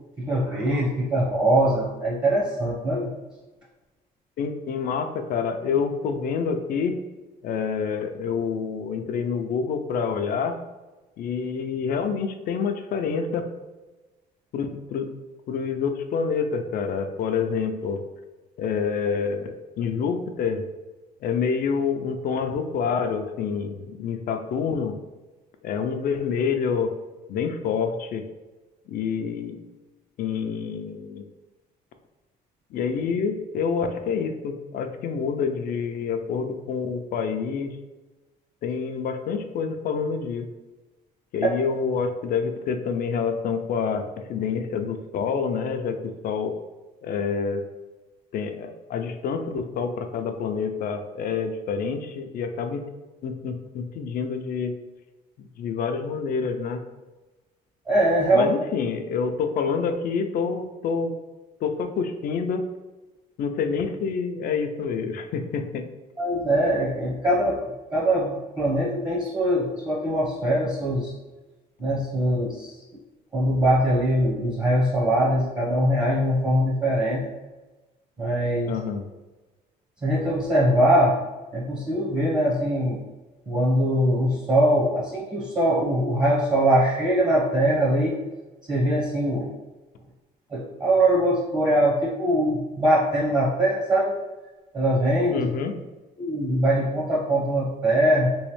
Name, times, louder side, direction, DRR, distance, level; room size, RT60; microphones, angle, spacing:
voice 1, 0.2-3.1 57.9-58.5 66.2-67.6 67.9-71.1 71.8-72.8 73.3-77.2 78.2-78.8 80.0-81.2 81.5-83.0 83.5-88.2 88.7-89.5 90.5-94.1 94.7-95.4 96.2-98.3, right 1 dB, 25° right, -5 dB, 0.9 m, -22 dB
voice 2, 4.4-7.0 7.4-10.6 11.2-13.5 14.5-15.1 15.5-18.0 18.6-20.6 21.2-24.9 25.6-26.9 27.3-28.3 28.9-29.6 30.2-31.3 32.7-37.7 38.6-40.5 41.3-44.0 44.3-46.6 47.0-47.6 48.3-52.9 53.2-54.7 55.4-56.8 58.3-61.1 61.6-62.6 63.4-65.8 78.7-79.0 95.3-95.7, left 6 dB, 60° left, 6 dB, 0.4 m, -27 dB
3.2 x 3.1 x 3.1 m, 1.2 s
cardioid pair, 110°, 17 cm